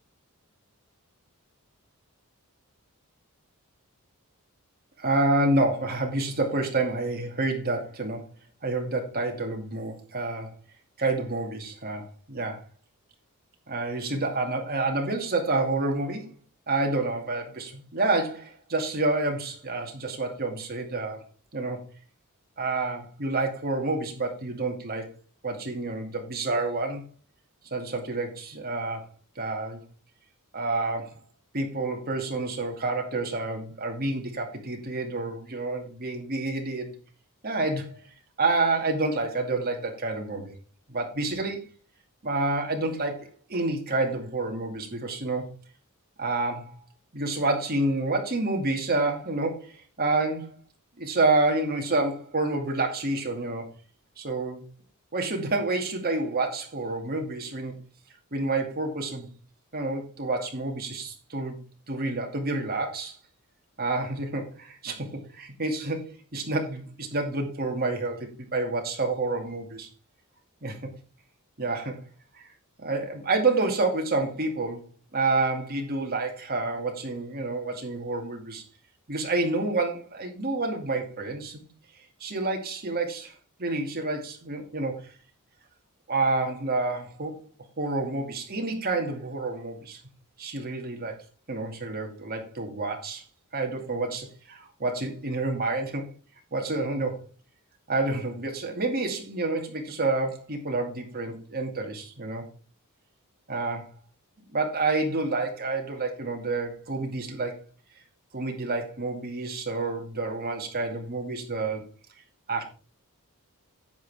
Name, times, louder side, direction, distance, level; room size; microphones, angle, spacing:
voice 1, 5.0-8.3 8.6-10.5 11.0-12.6 13.7-16.3 16.7-21.2 21.5-21.9 22.6-25.1 25.4-27.1 27.7-29.1 29.4-29.8 30.5-31.2 31.5-37.0 37.4-38.0 38.4-40.5 40.9-41.6 42.2-45.5 46.2-46.7 47.1-50.6 51.0-53.7 54.2-54.6 55.1-57.8 58.3-59.3 59.7-61.6 61.9-63.2 63.8-69.9 70.6-70.9 71.6-72.0 72.3-72.4 72.8-74.8 75.1-78.6 79.1-81.7 82.2-83.3 83.6-85.0 86.1-87.4 87.8-90.0 90.4-91.2 91.5-93.2 93.5-96.1 96.5-97.2 97.9-102.5 103.5-103.9 104.5-107.6 108.3-111.9 112.5-112.6, right 2 dB, 45° right, 2.4 m, -28 dB
10.0 x 8.4 x 3.6 m
head